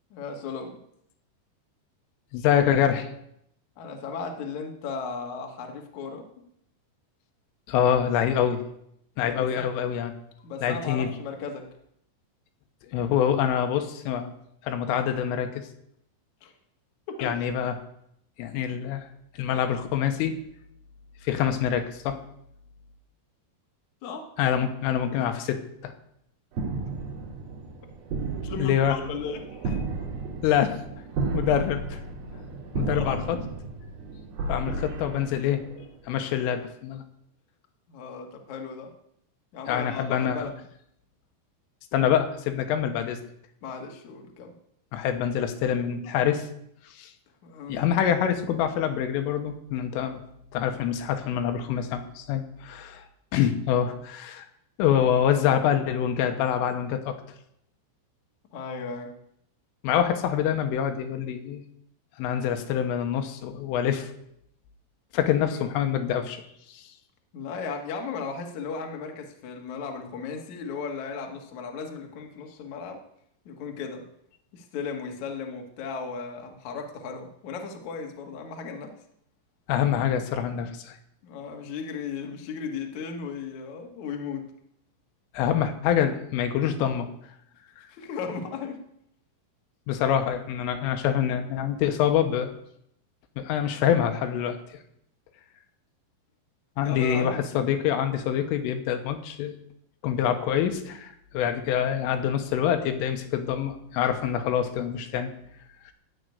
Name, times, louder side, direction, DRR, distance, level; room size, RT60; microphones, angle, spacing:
voice 1, 0.1-0.8 3.8-6.3 9.2-9.7 10.4-11.7 16.4-16.5 17.1-17.4 24.0-24.3 28.4-29.4 32.9-33.4 37.9-38.9 39.5-40.5 41.9-42.1 43.6-44.6 47.4-47.8 58.5-59.2 65.5-65.6 67.3-73.0 73.5-74.0 74.5-78.9 81.2-84.5 87.9-88.8 96.8-97.4, left 5 dB, 55° left, 3 dB, 2.2 m, -36 dB
voice 2, 2.3-3.1 7.7-8.6 9.2-10.1 10.6-11.1 12.9-14.3 14.6-15.7 17.2-17.8 18.4-19.1 19.4-20.4 21.2-22.2 24.4-25.9 28.6-29.0 30.4-30.8 31.3-32.0 32.8-33.4 34.5-35.6 36.1-37.0 39.7-40.5 41.9-43.2 44.9-46.5 46.9-47.1 47.7-50.2 50.5-53.0 53.3-54.5 54.8-57.2 59.8-61.6 62.2-64.1 65.1-66.4 66.7-66.9 79.7-81.0 85.3-87.1 89.9-92.5 93.4-94.6 96.8-99.6 100.0-105.3 105.9-106.0, left 9 dB, 85° left, 7 dB, 3.6 m, -25 dB
sound 1, 26.5-36.0, right 3 dB, 55° right, 4.0 m, -33 dB
14.5 x 6.5 x 9.6 m, 0.73 s
omnidirectional pair, 5.8 m